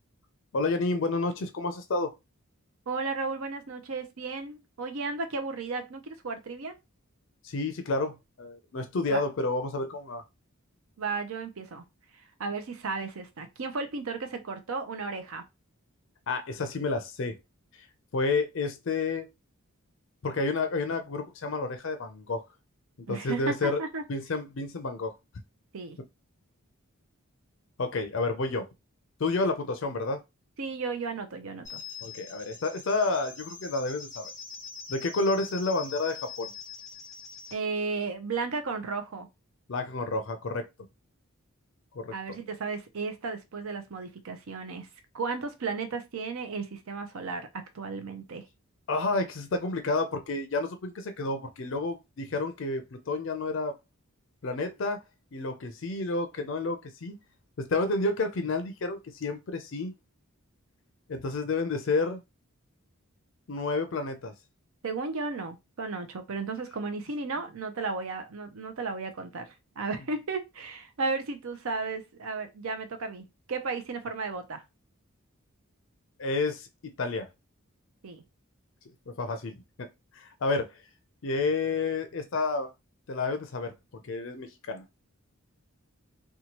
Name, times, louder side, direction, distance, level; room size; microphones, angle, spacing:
voice 1, 0.5-2.1 7.4-10.2 16.3-17.3 18.1-19.3 20.2-22.4 23.0-23.8 24.1-25.1 27.8-28.7 29.2-30.2 32.0-34.3 34.9-36.5 39.7-40.6 41.9-42.4 48.9-53.7 54.4-55.0 55.3-57.1 57.6-59.9 61.1-62.2 63.5-64.3 76.2-76.7 77.0-77.3 79.1-79.9 80.1-80.8 81.2-82.7 83.1-83.7 84.0-84.8, left 3 dB, 55° left, 0.4 m, -30 dB
voice 2, 2.9-6.8 9.1-9.2 11.0-11.8 12.4-15.4 23.1-24.0 25.7-26.0 30.6-31.8 37.5-39.3 42.1-44.9 45.1-47.5 47.7-48.4 64.8-74.6 78.0-78.2, right 4 dB, 70° right, 0.6 m, -34 dB
sound 1, 31.6-37.6, left 5 dB, 15° right, 1.2 m, -43 dB
2.9 x 2.2 x 2.9 m
head